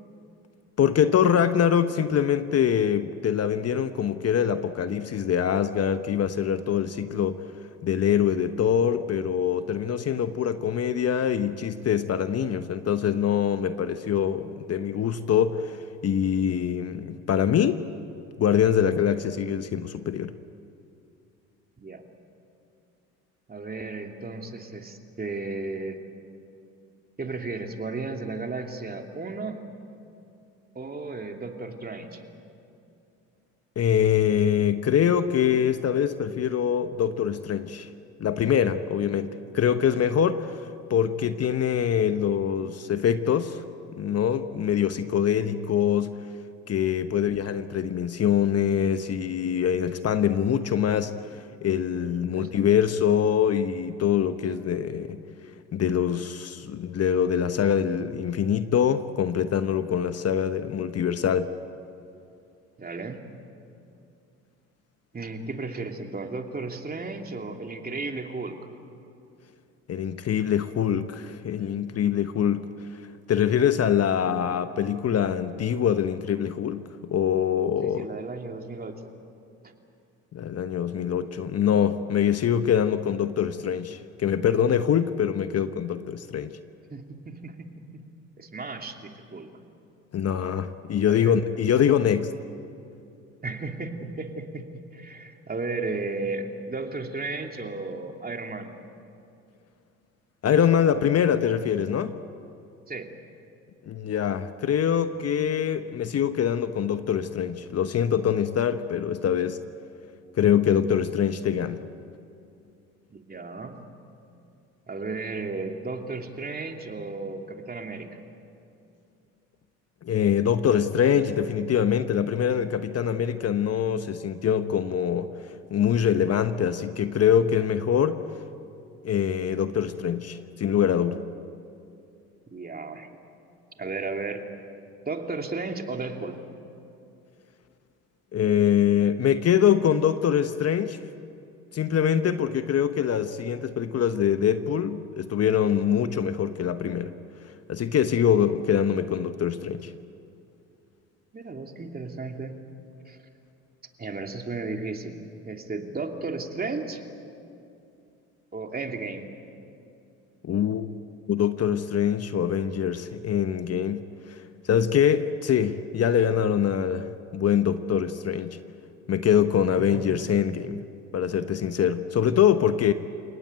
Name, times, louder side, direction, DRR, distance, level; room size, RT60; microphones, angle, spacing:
voice 1, 0.8-7.4 7.8-17.8 18.4-20.3 33.8-37.9 38.2-43.6 43.9-46.2 46.7-55.2 55.7-61.5 69.9-72.7 73.3-78.1 80.3-86.5 90.1-92.3 100.4-102.1 103.9-109.6 110.4-111.8 120.0-125.3 125.7-128.2 129.0-131.2 138.3-141.0 141.7-147.1 147.7-149.9 160.4-160.9 161.3-168.6 169.1-170.8 171.1-172.9, left 9 dB, 45° left, 10 dB, 1.2 m, -24 dB
voice 2, 23.5-26.0 27.2-29.6 30.7-32.2 47.1-47.3 52.3-52.8 62.8-63.2 65.1-68.6 77.8-79.1 79.6-79.7 86.9-87.8 88.4-89.5 91.0-91.4 93.4-98.7 102.9-103.1 113.1-113.8 114.9-118.2 132.5-133.2 133.8-134.4 135.1-136.4 151.3-152.5 153.0-153.2 154.0-155.2 155.4-157.0 158.5-159.3 169.8-170.2, right 3 dB, 25° right, 3 dB, 3.0 m, -34 dB
30.0 x 18.0 x 9.2 m, 2.6 s
hypercardioid pair, 70°, 35 cm